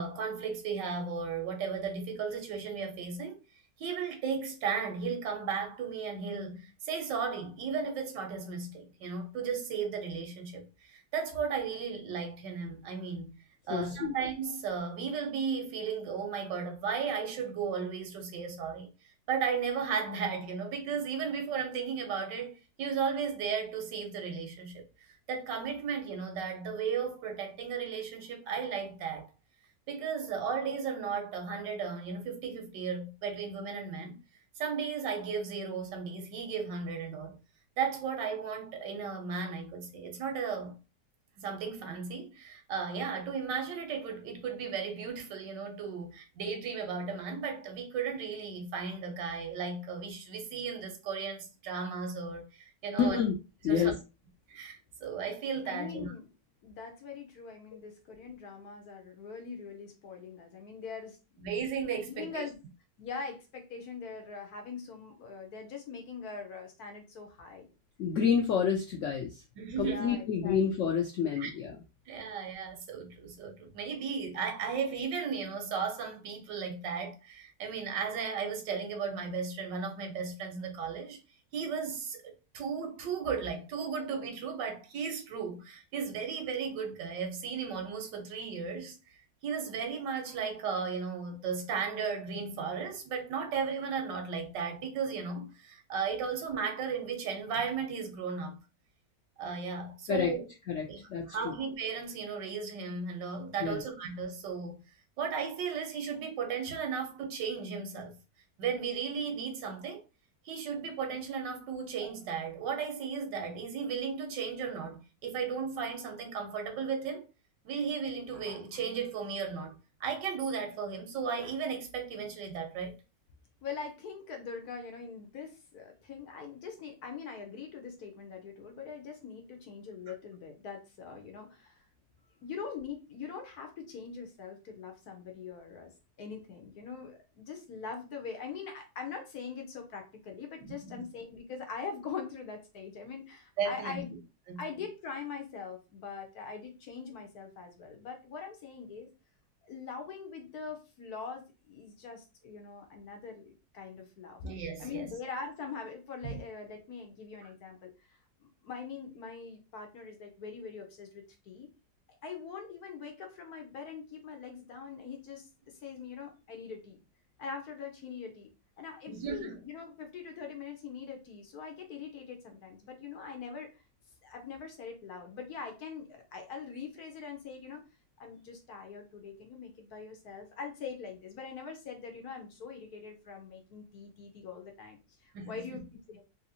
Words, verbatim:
conflicts we have or whatever the difficult situation we are facing, he will take stand. He'll come back to me and he'll say sorry, even if it's not his mistake, you know, to just save the relationship. That's what I really liked in him. I mean, So uh, sweet. sometimes uh, we will be feeling, oh my God, why I should go always to say sorry. But I never had that, you know, because even before I'm thinking about it, he was always there to save the relationship. That commitment, you know, that the way of protecting a relationship, I like that because uh, all days are not a hundred uh, you know fifty fifty between women and men. Some days I give zero, some days he give one hundred and all. That's what I want in a man, I could say. It's not a something fancy. Uh, yeah, to imagine it, it would it could be very beautiful, you know, to daydream about a man. But we couldn't really find a guy like uh, we sh- we see in this Korean dramas or you know or something. Yes. So I feel I that you know. mean, that's very true. I mean, these Korean dramas are really, really spoiling us. I mean, they're s- Raising the giving us, expectation. yeah, expectation. They're uh, having some, uh, they're just making our uh, standard so high. Green forest guys. Yeah, Completely green exactly. forest men. Yeah. Yeah, yeah, so true, so true. Maybe I, I have even, you know, saw some people like that. I mean, as I, I was telling about my best friend, one of my best friends in the college, he was too too good, like too good to be true, but he's true. He's very, very good guy. I've seen him almost for three years. He was very much like uh, you know, the standard green forest, but not everyone are not like that because, you know, uh, it also matter in which environment he's grown up. Uh, yeah. So Correct. Correct. That's how true. he parents, you know, raised him and all that also Yes. matters. So what I feel is he should be potential enough to change himself. When we really need something, he should be potential enough to change that. What I see is that is he willing to change or not? If I don't find something comfortable with him, will he willing to wa- change it for me or not? I can do that for him. So I even expect eventually that, right? Well, I think uh, Durga, you know, in this uh, thing, I just need, I mean, I agree to the statement that you told, but I just need to change a little bit. That's, uh, you know, you don't need you don't have to change yourself to love somebody or uh, anything, you know. Just love the way, I mean, I, I'm not saying it so practically, but just I'm saying because I have gone through that stage. I mean, i Definitely. i, I did try myself, but I did change myself as well. But what I'm saying is loving with the flaws is just, you know, another kind of love. I Yes, mean, yes. there are some habit for like uh, let me give you an example. My, I mean, my partner is like very, very obsessed with tea. I won't even wake up from my bed and keep my legs down. He just says me, you know, I need a tea. And after that, he need a tea. And now every, you know, fifty to thirty minutes, he need a tea. So I get irritated sometimes. But, you know, I never, I've never said it loud. But yeah, I can, I, I'll rephrase it and say, you know, I'm just tired today. Can you make it by yourself? I'll say it like this. But I never said that, you know, I'm so irritated from making tea, tea, tea all the time. Why do you keep saying?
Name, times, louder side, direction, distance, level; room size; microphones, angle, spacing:
voice 1, 0.0-3.4 3.8-13.3 13.7-18.9 19.3-29.3 29.9-34.1 34.6-37.4 37.8-40.8 41.4-53.2 53.6-53.9 54.5-56.1 61.4-62.4 69.6-70.2 71.4-71.5 72.1-81.2 81.5-98.5 99.4-100.4 100.9-101.0 101.3-104.8 105.2-108.2 108.6-110.0 110.4-117.3 117.6-122.9 140.6-141.0 143.6-144.0 144.5-144.6 154.4-155.1 156.2-156.4 169.1-169.6 185.3-185.8, right 6 dB, 85° right, 1.5 m, -35 dB
voice 2, 13.7-14.1 53.0-53.3 53.6-53.9 68.0-69.4 69.8-71.7 100.1-100.3 100.7-101.6 103.6-103.8, left 7 dB, 85° left, 0.6 m, -29 dB
voice 3, 55.6-56.3 56.6-61.2 61.4-61.5 62.0-62.6 63.0-67.7 69.7-70.6 72.1-72.3 123.6-131.8 132.4-135.9 136.2-144.1 144.6-149.1 149.6-154.4 154.8-161.7 162.1-167.0 167.4-168.5 168.8-173.8 174.2-177.8 178.2-186.2, left 5 dB, 65° left, 1.2 m, -43 dB
3.4 x 2.7 x 2.7 m
omnidirectional pair, 1.9 m